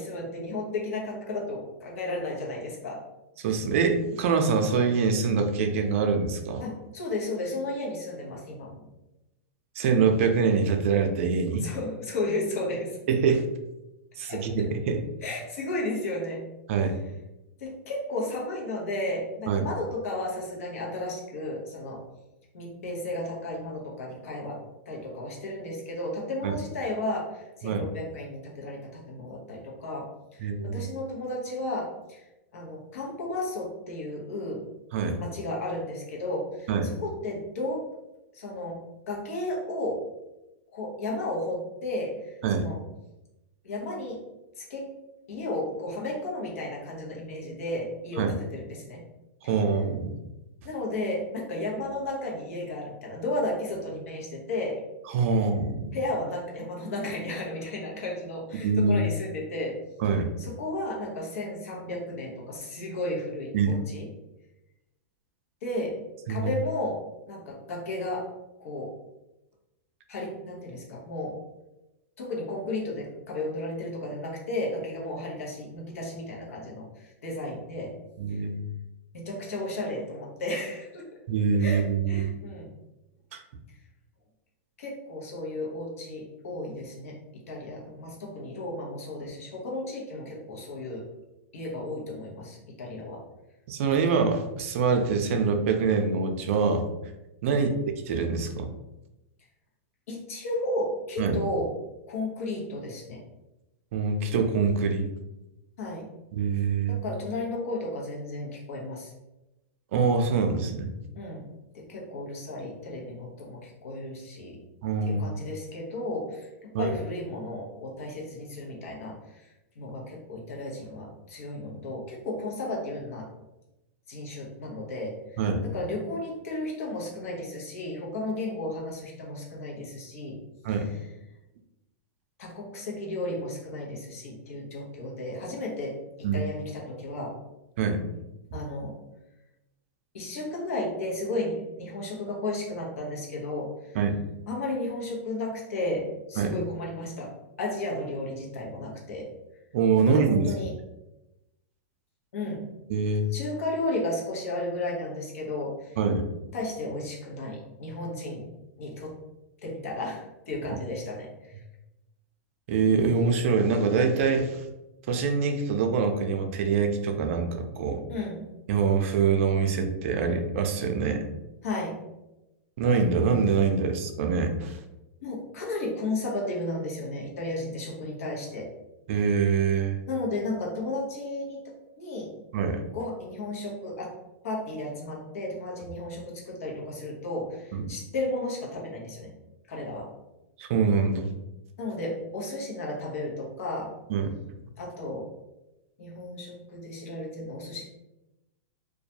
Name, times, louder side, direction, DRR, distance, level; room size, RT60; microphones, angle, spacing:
voice 1, 0.0-3.0 6.6-8.8 11.6-13.0 14.3-14.5 15.2-16.4 17.6-22.0 22.5-24.6 24.9-32.2 32.5-34.7 35.1-36.7 37.0-37.9 38.3-38.8 39.1-40.1 40.7-42.8 43.6-44.2 44.6-44.9 45.3-49.0 50.6-54.8 55.9-59.8 60.4-64.1 65.6-66.0 66.3-67.0 67.3-68.3 68.6-69.0 70.1-71.4 72.2-77.9 78.3-78.4 79.1-81.2 81.6-82.7 84.8-91.0 91.5-93.2 97.5-97.7 100.1-101.8 102.1-103.2 105.8-106.1 106.9-109.1 111.1-111.5 111.7-114.6 115.1-123.3 124.1-130.4 132.4-137.4 138.5-138.9 140.1-143.9 144.5-147.3 147.6-149.3 150.0-150.7 152.3-152.6 153.3-156.0 156.5-158.5 158.8-159.2 159.6-161.5 168.1-168.4 171.6-172.0 175.2-178.7 180.1-182.3 182.9-184.1 184.4-189.3 189.7-190.1 191.8-193.9 194.8-195.3 196.0-197.8, left 1 dB, 80° left, -2 dB, 0.8 m, -33 dB
voice 2, 3.4-6.6 9.8-11.7 13.1-13.5 14.2-15.0 16.7-17.0 19.5-19.7 26.4-26.6 27.6-27.9 30.4-30.8 34.9-35.2 36.7-36.9 42.4-42.7 48.2-48.3 49.4-50.2 55.1-55.9 58.6-59.0 60.0-60.3 63.5-63.8 66.3-66.5 78.2-78.6 81.3-82.3 83.3-83.4 93.7-96.8 97.4-98.7 101.2-101.4 103.9-105.1 106.3-107.0 109.9-111.0 114.8-115.3 116.7-117.0 125.4-125.6 130.6-130.9 136.2-136.4 137.8-138.0 143.9-144.2 146.4-146.5 149.7-150.5 152.9-153.3 156.0-156.3 162.7-164.6 165.1-168.0 168.7-171.3 172.8-174.8 179.1-180.0 182.5-182.8 187.7-187.9 190.6-191.3 194.1-194.3, right 5 dB, 65° right, 5 dB, 0.4 m, -25 dB
2.3 x 2.2 x 2.8 m, 0.96 s
hypercardioid pair, 130°, 8 cm